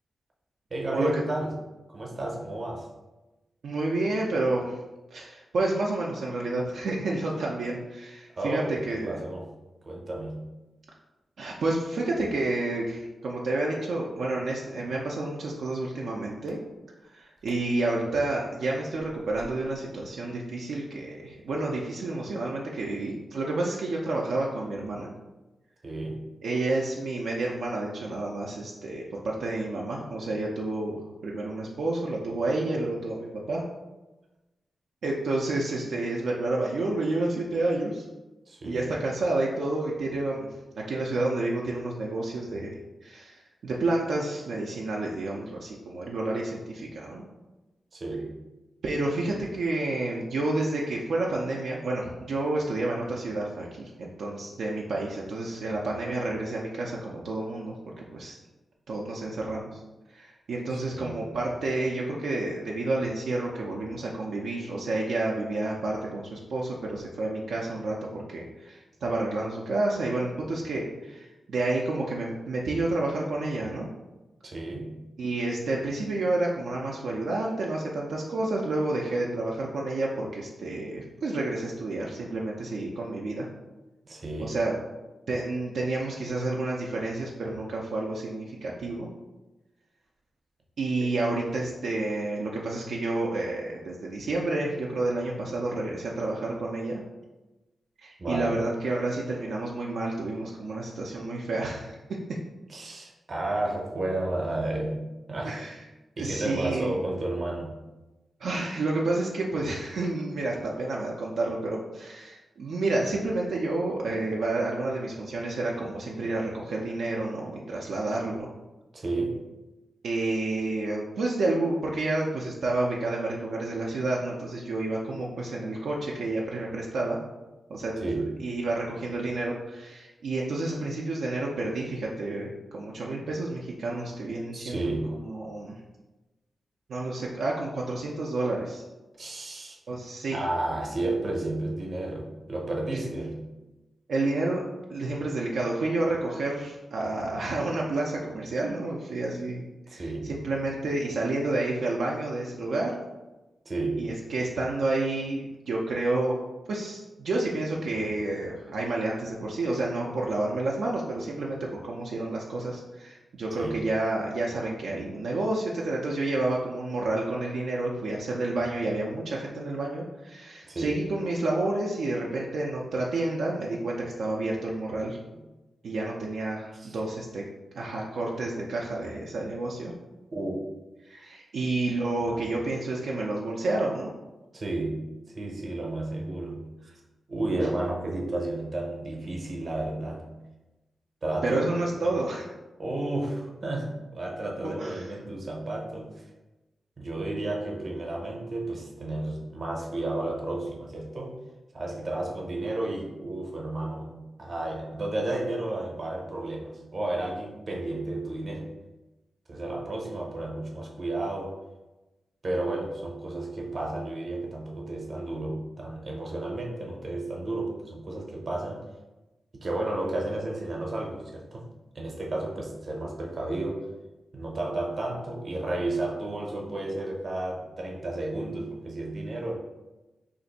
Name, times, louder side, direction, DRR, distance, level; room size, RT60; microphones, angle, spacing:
voice 1, 0.7-1.5 1.9-2.9 8.4-9.5 9.8-10.5 25.8-26.2 38.5-39.0 47.9-48.3 60.9-61.2 74.4-75.0 84.0-84.6 98.2-98.5 102.7-105.6 106.2-107.8 118.9-119.4 128.0-128.3 134.5-135.1 139.2-139.8 140.3-143.4 149.9-150.3 153.6-154.1 163.6-163.8 170.7-171.0 175.3-175.4 176.7-177.0 180.3-180.7 182.3-182.4 184.5-185.1 185.4-186.6 187.3-190.3 191.2-191.6 192.0-192.2 192.8-196.3 197.0-201.4 201.7-208.7 209.5-211.6 212.4-218.9 219.5-221.7 221.9-223.9 224.3-229.5, right 2 dB, 50° right, -1 dB, 0.7 m, -32 dB
voice 2, 3.6-4.8 5.1-9.2 11.4-16.6 17.1-25.1 26.4-33.6 35.0-38.1 38.6-42.8 43.0-47.2 48.8-58.4 58.9-59.8 60.1-73.9 75.2-83.5 84.4-84.8 85.3-89.1 90.8-97.0 98.0-102.2 105.5-105.8 106.2-107.0 108.4-118.5 120.0-127.2 127.7-134.9 135.2-135.8 136.9-138.8 139.9-140.4 144.1-152.9 154.0-156.4 156.7-175.2 175.8-177.4 177.8-179.9 181.1-184.1 191.4-192.5 194.6-195.1, right 2 dB, 80° right, -2 dB, 0.4 m, -30 dB
2.5 x 2.5 x 4.0 m, 1.1 s
cardioid pair, 85°, 0 cm